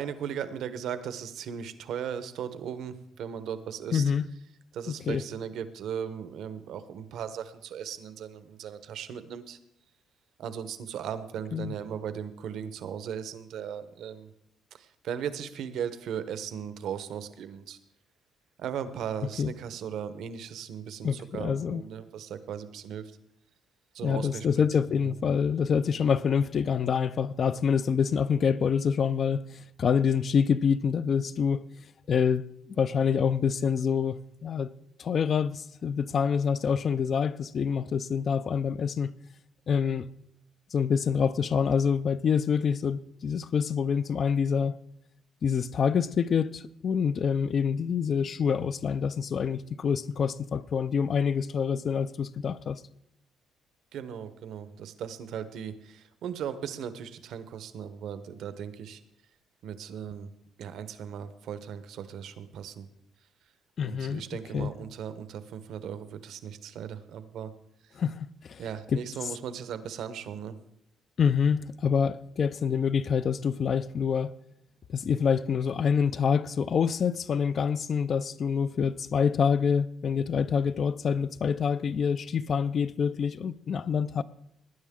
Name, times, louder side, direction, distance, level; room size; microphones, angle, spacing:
voice 1, 0.0-4.1 4.7-9.6 10.4-14.3 14.8-17.8 18.6-23.1 23.9-24.7 25.0-25.1 53.9-59.0 59.6-60.3 60.6-62.9 63.8-67.5 68.6-70.5, right 8 dB, 70° right, 0.9 m, -37 dB
voice 2, 3.9-4.2 5.1-5.2 11.5-11.7 19.4-19.5 21.0-21.8 24.0-29.4 29.8-31.7 32.1-32.4 32.8-34.7 35.0-39.1 39.7-40.1 40.7-44.8 45.4-52.8 63.8-64.2 64.5-64.7 68.0-68.6 68.9-69.0 71.2-74.3 74.9-84.2, left 6 dB, 40° left, 0.4 m, -26 dB
19.0 x 10.0 x 3.7 m
cardioid pair, 140°, 0 cm